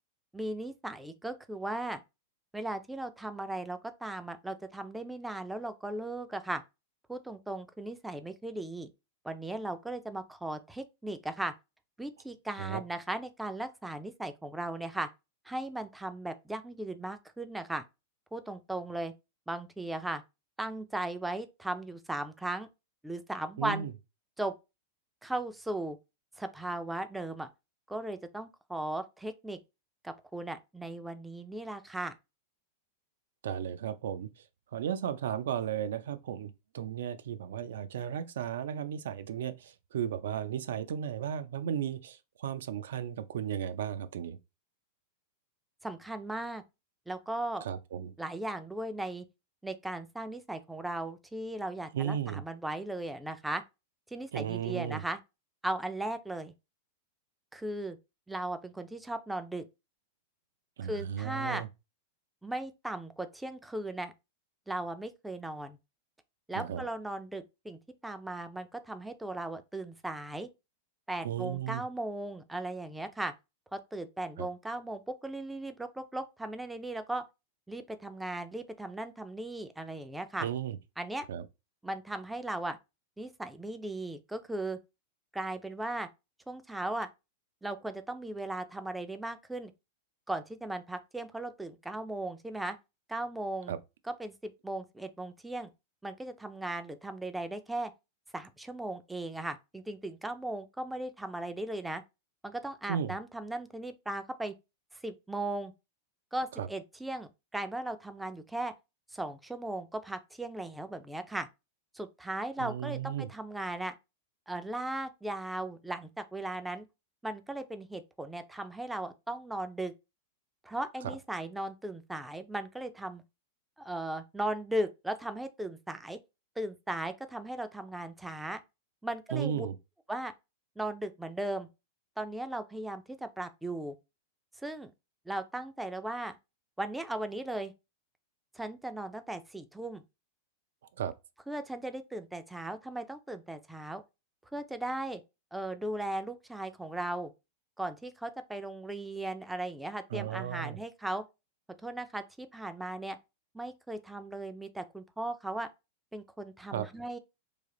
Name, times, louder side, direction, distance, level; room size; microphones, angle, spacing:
voice 1, 0.3-2.0 2.5-6.6 7.1-8.9 9.2-11.5 12.0-15.1 15.5-17.8 18.3-19.1 19.5-20.2 20.6-22.7 23.0-23.9 24.4-24.5 25.2-26.0 26.4-27.5 27.9-29.6 30.0-32.1 45.8-46.6 47.1-47.6 48.2-49.2 49.6-53.6 54.1-55.2 55.6-56.5 57.5-58.0 58.3-59.6 60.8-61.7 62.4-64.1 64.7-65.8 66.5-70.5 71.1-73.3 73.7-77.2 77.7-80.5 81.0-81.3 81.8-82.8 83.2-84.8 85.3-86.1 86.5-87.1 87.6-89.7 90.3-92.8 93.1-93.7 94.0-95.7 96.0-97.9 98.3-102.0 102.4-104.5 105.0-105.7 106.3-108.7 109.1-111.5 111.9-113.9 114.5-116.9 117.2-119.9 120.6-123.2 123.8-126.2 126.6-128.6 129.0-129.7 130.1-130.3 130.8-131.7 132.2-134.0 134.6-134.9 135.3-136.4 136.8-137.7 138.6-140.0 141.5-144.0 144.5-145.2 145.5-147.3 147.8-151.2 151.8-153.2 153.5-155.7 156.1-157.2, right 1 dB, 5° right, 0.3 m, -37 dB
voice 2, 23.6-23.9 33.4-34.3 34.7-44.4 47.6-48.1 51.9-52.4 54.3-55.0 60.8-61.7 66.5-66.8 71.2-71.8 74.4-74.5 80.4-80.8 81.3-81.4 93.7-93.8 102.9-103.2 106.6-106.7 112.6-113.3 121.0-121.2 129.3-129.7 141.0-141.1 150.1-150.8 156.7-156.9, right 9 dB, 85° right, 0.4 m, -34 dB
3.3 x 2.4 x 3.7 m
supercardioid pair, 155°, 0 cm